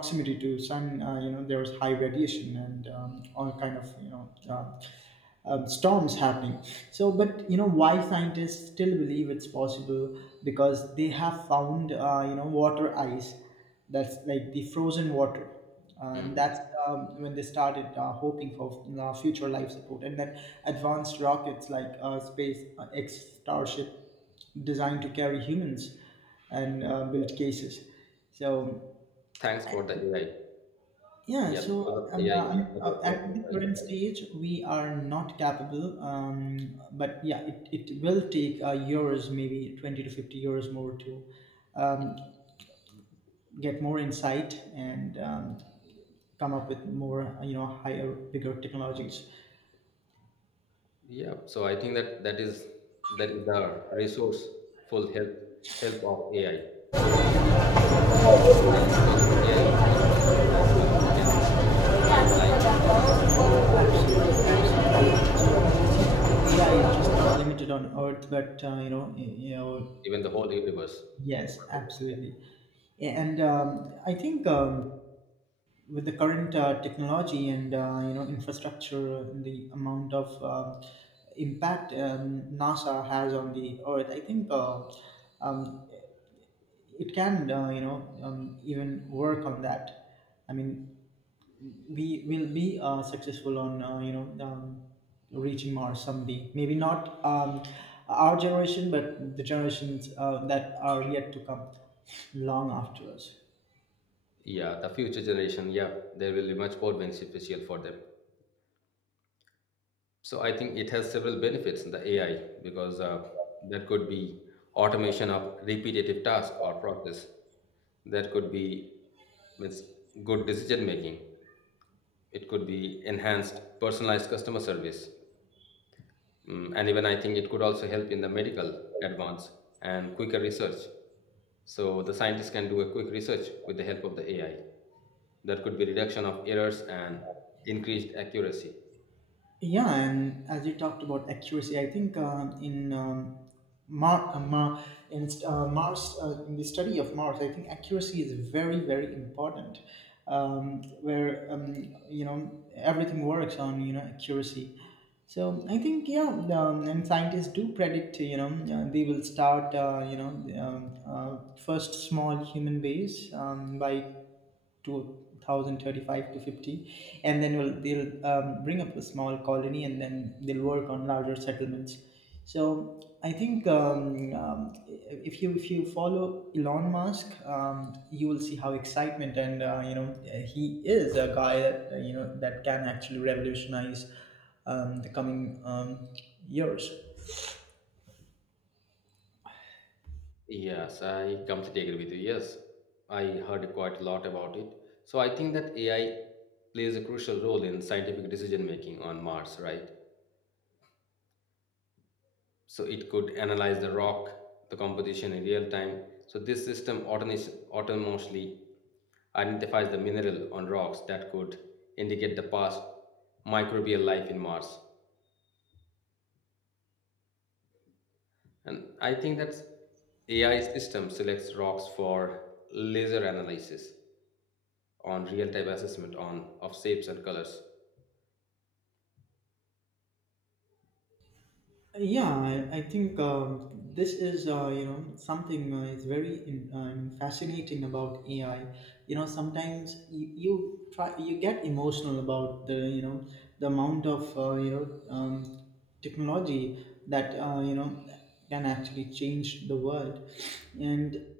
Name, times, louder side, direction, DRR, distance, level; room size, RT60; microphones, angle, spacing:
voice 1, 0.0-5.1 5.4-13.3 13.9-15.5 16.0-23.9 24.5-26.1 26.5-28.0 28.4-28.8 29.6-29.7 31.3-41.5 41.7-42.2 42.9-43.0 43.5-46.0 46.4-49.5 53.0-53.3 53.9-54.0 54.8-54.9 55.6-56.0 63.7-69.9 71.2-72.3 73.0-74.8 75.9-81.1 81.4-86.1 86.9-89.8 90.5-90.8 91.6-94.8 95.3-101.7 102.1-103.3 113.3-113.4 116.6-116.7 128.9-129.1 137.2-137.3 139.6-143.3 143.9-154.9 155.3-164.1 164.8-165.1 165.4-172.0 172.5-172.9 173.2-186.0 186.4-187.6 189.4-189.8 231.9-240.7 241.0-245.5 246.0-248.2 248.5-251.2, right 3 dB, 30° right, 6 dB, 0.9 m, -31 dB
voice 2, 16.1-16.4 29.4-30.3 31.4-32.5 32.8-33.6 51.1-52.7 53.1-54.5 54.9-56.7 58.7-61.5 62.1-63.1 70.0-71.0 104.5-108.0 110.2-113.3 113.6-114.3 114.7-117.3 118.1-118.8 119.6-119.8 120.1-121.2 122.3-123.5 123.8-125.1 126.5-129.5 129.8-130.9 131.7-134.6 135.4-137.2 137.6-138.7 190.5-192.6 193.1-194.7 195.1-196.1 196.7-199.8 202.7-204.3 204.7-206.0 206.3-208.5 209.3-211.5 212.0-212.8 213.5-214.8 218.6-219.6 220.3-222.4 222.7-223.9 225.0-227.6, left 6 dB, 65° left, 9 dB, 0.8 m, -32 dB
sound 1, 56.9-67.4, equal, 20° left, 1.3 m, -20 dB
8.9 x 8.5 x 3.2 m, 1.0 s
cardioid pair, 90°, 20 cm